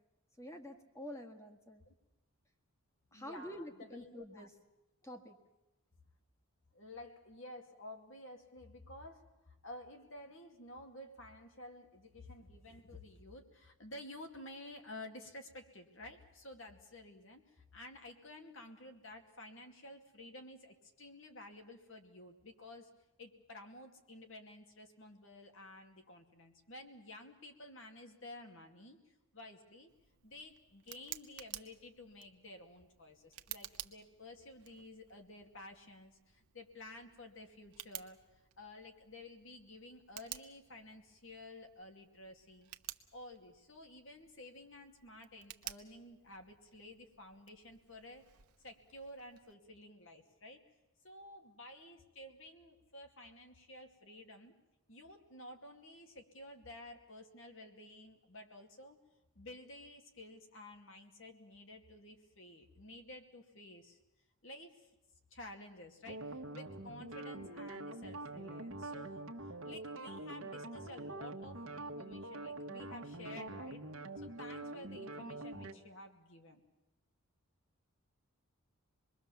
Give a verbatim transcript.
So yeah, that's all I want to answer. How do you Yeah, like to the way conclude this topic? like yes, obviously, because uh, if there is no good financial education given to the youth, the youth may uh, disrespect it, right? So that's the reason. And I can conclude that financial freedom is extremely valuable for youth because it promotes independence, responsible, and the confidence. When young people manage their money wisely, they gain the ability to make their own choices, like they pursue these uh, their passions, they plan for their future. Uh, like they will be giving early financial uh, literacy, all this. So even saving and smart en- earning habits lay the foundation for a secure and fulfilling life, right? So by striving for financial freedom, youth not only secure their personal well-being but also build the skills and mindset needed to the fa- needed to face life's challenges, right, with confidence and the self-reliance. So like we have discussed a lot of information, like we have shared, right? So thanks for the information which you have given.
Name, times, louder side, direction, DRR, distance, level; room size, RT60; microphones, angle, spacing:
voice 1, 0.4-1.8 3.1-4.5 5.0-5.4, equal, 15° left, 4 dB, 1.7 m, -48 dB
voice 2, 3.1-4.5 6.7-22.9 23.2-29.9 30.2-38.2 38.6-42.7 43.1-48.3 48.6-50.6 51.0-54.5 54.9-59.0 59.4-64.0 64.4-64.9 65.3-69.4 69.6-73.8 74.2-76.6, left 1 dB, 55° left, 4 dB, 2.4 m, -52 dB
Tick, 29.9-49.5, right 14 dB, 90° right, 1.0 m, -53 dB
sound 1, 66.1-75.7, right 2 dB, 65° right, 1.5 m, -45 dB
26.0 x 21.5 x 7.1 m, 0.99 s
head